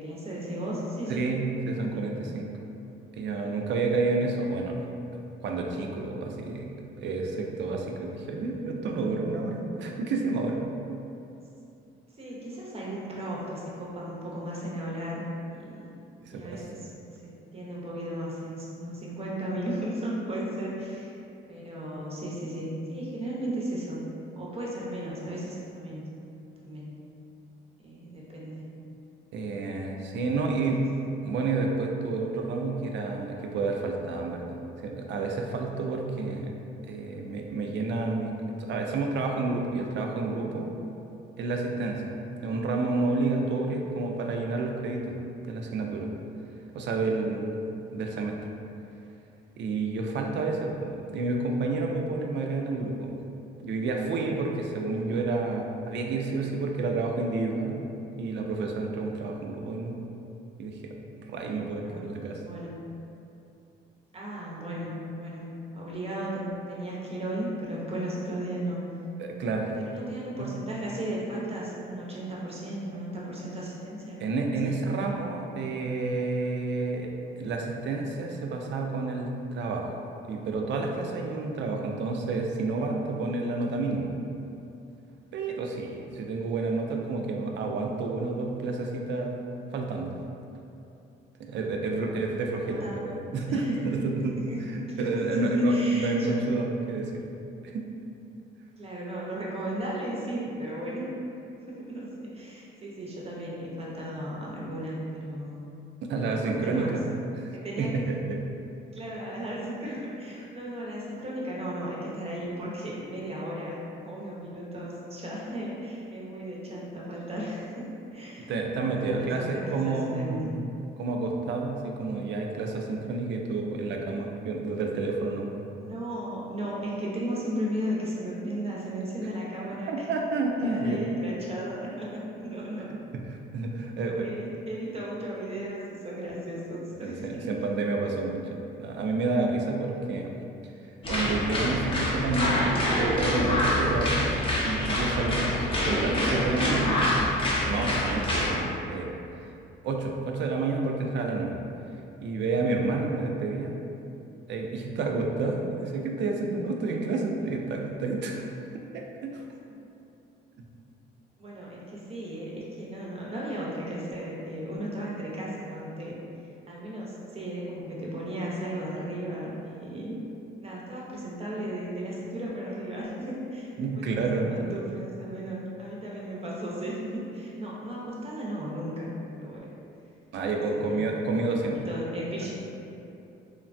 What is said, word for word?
no sé, si vos, sí, sí. Sí, sí, son cuarenta y cinco. Y yo nunca había caído en eso. Bueno, cuando chico, así, eh, sexto básico, dije, "Oye, pero esto no dura una hora. ¿Qué hacemos ahora?" Sí, quizás hay cabos que se copan un poco más en hablar y, Eso y a pasa. veces se entiende un poquito más en eso. Unos cincuenta minutos puede ser, pero sí, sí, sí. Sí, generalmente es eso. O puede ser menos, a veces hasta menos también. Eh, depende. Eh, sí, no, y bueno, y después tuve otro ramo que era que puede haber faltado, en verdad. Sí, a veces falto porque eh, me, me llena, mi- o sea, hacemos trabajo en grupo y el trabajo en grupo es la asistencia. Es un ramo no obligatorio como para llenar los créditos de la asignatura, o sea, del, del semestre. Y yo falto a veces, po, y mis compañeros me ponen, me agregan al grupo. Yo hoy día fui porque según yo era, había que ir sí o sí porque era trabajo individual y la profesora entró un trabajo en grupo de nuevo. Y dije, ray, me puedo quedar en la casa. Bueno, ah, bueno, bueno. Obligado te- tenías que ir hoy, pero después los otros días no. Eh, claro. Pero no te dan un porcentaje así de faltas, un ochenta por ciento, noventa por ciento de asistencia, En, e- en ese así. ramo, eh, la asistencia se pasaba con el trabajo, y, pero todas las clases hay un trabajo, entonces si no vas te ponen la nota mínima. Pero sí, si tengo buenas notas, como que aguanto una o dos clasecitas faltando. Es, es- es- es de flojera, en Ah, verdad. Pero no, no- no hay mucho que decir. claro, no, lo recomendable sí, pero bueno, no sé. Sí, sí, yo también he faltado a algunas, pero, A la pero por sincrónica. temas que tenía que, claro, a la sincrónica. No, no, a la sincrónica no, no, hay que estar ahí porque media hora o unos minutos ya es, es muy de chanta faltar. ¿Te, te has metido a Entonces, clases entonces, em, como, como acostado? Así como ya hay clases sincrónicas y tú en la cama, desde el teléfono nomás. no, no, es que tengo siempre miedo de que se me prenda, se me encienda la cámara y quedar ahí Ya. escrachada. No, no. Eh, He vis- he visto muchos videos y son graciosos. eh, sí, sí, en pandemia pasó mucho. A mí me da risa porque cuando yo conocí a una niña que era diez alumnos, pero las diez alumnas, no, menos, eh, ocho ocho de la mañana porque entraba a las nueve. Y ve a mi hermano, me despedía, eh, y estaba acostado. Y decía, ¿qué estoy haciendo? No estoy en clase, y estaba acostadito. Bueno, es que sí, eh, es que no, no, no había otra que hacer. Eh, uno estaba entre casa aparte. Al menos sí, era como que te ponías algo de arriba y nada, estabas presentable de, de la cintura para arriba. Después te ibas Claro. durmiendo, fue eso, al menos a mí también me pasó, sí. No, no, acostada no, nunca, pero bueno. Ah, yo con, con Sí, miedo, con miedo un siempre. poquito en pijama.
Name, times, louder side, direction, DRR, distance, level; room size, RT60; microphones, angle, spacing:
voice 1, 0.0-1.3 1.7-2.1 12.2-15.9 16.3-16.9 17.2-21.2 21.5-24.1 24.4-26.1 26.6-27.0 27.8-28.6 30.3-30.7 61.8-62.1 62.4-62.9 64.1-68.8 69.8-74.2 74.6-74.8 86.1-86.2 92.0-92.2 92.6-93.0 93.5-93.9 94.3-94.6 94.9-96.5 98.8-101.2 101.7-105.6 106.1-107.0 107.5-108.0 108.9-118.5 118.8-120.5 125.8-130.1 130.6-132.9 134.0-137.5 138.0-138.2 140.2-140.3 158.7-158.9 161.4-166.2 166.7-170.2 170.6-179.7 180.5-181.2 181.6-182.5, right 1 dB, 30° right, -5 dB, 0.7 m, -35 dB
voice 2, 1.1-2.5 3.2-4.8 5.4-10.6 16.2-16.6 29.3-30.8 31.2-34.6 34.8-36.5 36.9-38.3 38.6-40.7 41.4-42.0 42.4-45.1 45.5-46.1 46.7-47.6 47.9-48.4 49.6-53.1 53.6-57.8 58.2-60.0 60.6-60.8 61.2-62.4 69.2-69.8 70.4-70.5 74.2-77.1 77.4-84.1 85.3-89.4 89.7-90.2 91.4-94.4 94.7-97.2 97.6-97.9 106.0-107.0 107.4-108.4 118.5-120.6 121.0-125.6 129.9-131.1 133.3-134.3 137.0-140.3 141.1-147.0 147.7-149.4 149.8-151.6 152.2-153.8 154.5-158.5 158.9-159.4 173.8-174.8 180.3-181.8, right 3 dB, 65° right, 1 dB, 0.4 m, -30 dB
sound 1, 141.0-148.6, left 1 dB, 25° left, 0.6 m, -26 dB
3.1 x 2.1 x 2.5 m, 2.7 s
cardioid pair, 90°, 20 cm